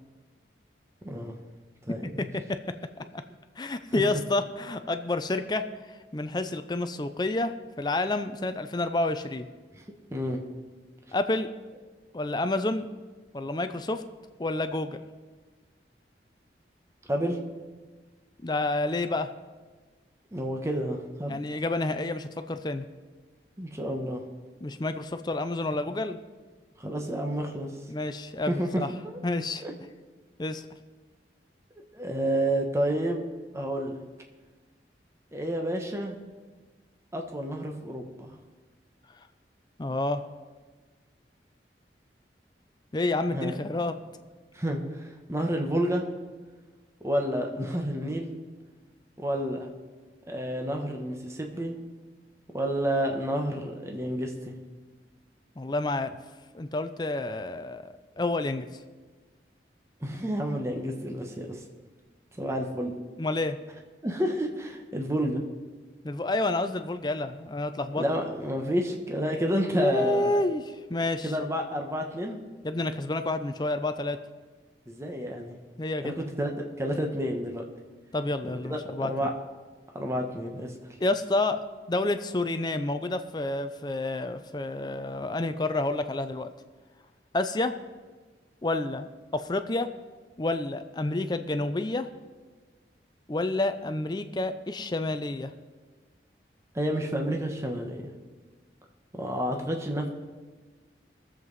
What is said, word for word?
اه طيب ماشي. يا اسطى، اكبر شركه من حيث القيمه السوقيه في العالم سنه ألفين وأربعة وعشرين؟ مم. ابل ولا امازون ولا مايكروسوفت ولا جوجل؟ قبل. ده ليه بقى؟ هو كده هب. يعني اجابه نهائيه مش هتفكر تاني؟ ان شاء الله. مش مايكروسوفت ولا امازون ولا جوجل؟ خلاص يا عم اخلص. ماشي ابل صح. ماشي اسال. آه طيب هقول لك، ايه يا باشا اطول نهر في اوروبا؟ اه ايه يا عم اديني ها. خيارات. نهر الفولجا ولا نهر النيل ولا آه نهر المسيسيبي ولا نهر اليانجستي؟ والله ما عارف. انت قلت آه، هو الانجليزي. يا عم اليانجستي بس يا اسطى، صباح الفل. امال ايه؟ الفولجا. الف... ايوه انا قصدي الفولجا. يلا انا اتلخبطت. لا مفيش كده كده انت ماشي كده أربعة أربعة اتنين. يا ابني انا كسبانك واحد من شويه أربعة ثلاثة. ازاي يعني؟ هي انا كده. كنت تلاتة تلاتة اتنين دلوقتي. طب يلا يلا ماشي كده أربعة اتنين. أربعة أربعة اتنين. اسأل. يا اسطى دولة سورينام موجودة في في في انهي قارة؟ هقول لك عليها دلوقتي. اسيا ولا افريقيا ولا امريكا الجنوبية ولا امريكا الشمالية؟ هي مش في أمريكا الشمالية، وما أعتقدش إنها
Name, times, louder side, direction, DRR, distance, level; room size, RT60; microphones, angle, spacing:
voice 1, 1.0-1.4 1.9-2.3 9.7-10.4 17.1-17.4 20.3-21.4 23.6-24.2 26.8-27.7 28.5-28.8 29.6-29.7 31.9-33.2 33.5-34.0 35.3-36.2 37.1-38.3 43.3-43.6 44.5-46.1 47.0-48.3 49.2-49.7 50.3-51.8 52.5-54.6 60.0-61.6 62.4-62.9 64.0-65.4 68.0-70.4 71.2-72.4 74.9-75.6 76.0-77.6 78.7-79.3 79.9-80.7 96.7-98.1 99.1-100.1, equal, 15° right, 2 dB, 1.1 m, -30 dB
voice 2, 3.6-5.6 6.1-9.5 11.1-11.5 12.1-12.9 13.3-14.0 14.4-15.0 18.4-19.3 21.3-22.8 24.6-26.2 27.9-28.5 28.8-28.9 29.2-29.6 30.4-30.6 39.8-40.2 42.9-44.0 55.6-56.1 56.5-57.9 58.2-58.7 63.2-63.6 66.0-68.0 69.8-70.6 70.9-71.3 72.6-74.2 75.8-76.2 78.1-79.3 81.0-86.5 87.3-87.7 88.6-89.9 90.4-92.1 93.3-95.5, left 2 dB, 25° left, 9 dB, 0.5 m, -29 dB
20.5 x 7.6 x 4.0 m, 1.4 s
head